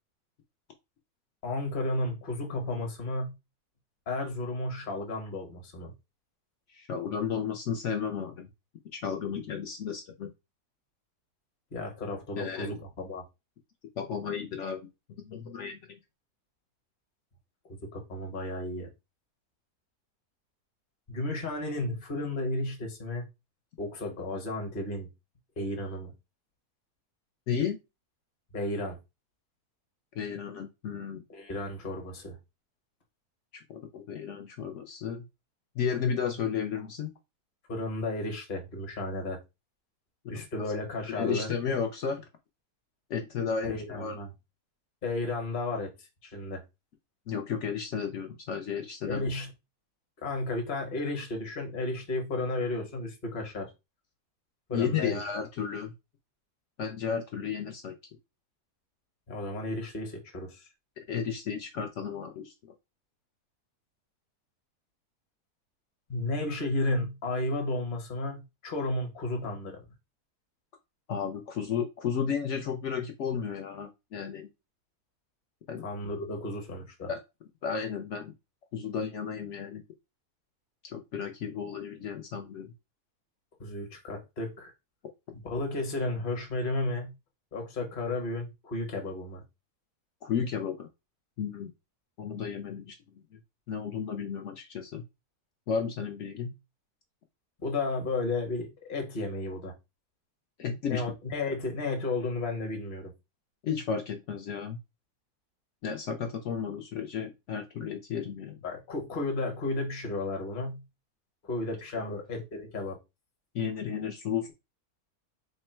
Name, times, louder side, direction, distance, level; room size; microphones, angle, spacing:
voice 1, 1.4-3.4 4.1-5.9 11.7-13.2 17.6-18.9 21.1-23.2 23.8-25.1 25.6-26.1 28.5-29.0 31.3-32.4 37.7-39.4 40.3-41.5 43.6-44.3 45.0-46.6 49.1-49.5 50.2-53.7 54.7-55.2 59.3-60.7 66.1-69.8 75.8-77.1 83.6-84.7 85.3-87.1 87.5-89.4 97.6-99.7 100.9-103.1 108.6-110.8 111.4-113.0, left 2 dB, 40° left, 1.0 m, -33 dB
voice 2, 6.7-8.5 8.9-10.3 12.3-12.8 14.0-14.8 15.2-15.8 27.5-27.8 30.2-31.2 33.5-35.2 35.7-37.1 40.2-40.4 41.1-42.2 43.1-44.2 47.3-49.3 54.7-55.9 56.8-57.9 61.1-62.5 71.1-74.5 75.7-75.9 77.1-77.2 77.6-78.3 78.7-79.8 80.8-82.7 90.2-90.9 91.4-91.7 92.2-93.4 93.7-95.0 95.7-96.5 100.6-101.0 103.6-104.8 105.8-108.6 112.0-112.1 113.5-114.5, left 7 dB, 65° left, 0.7 m, -33 dB
3.7 x 2.1 x 4.2 m
omnidirectional pair, 1.7 m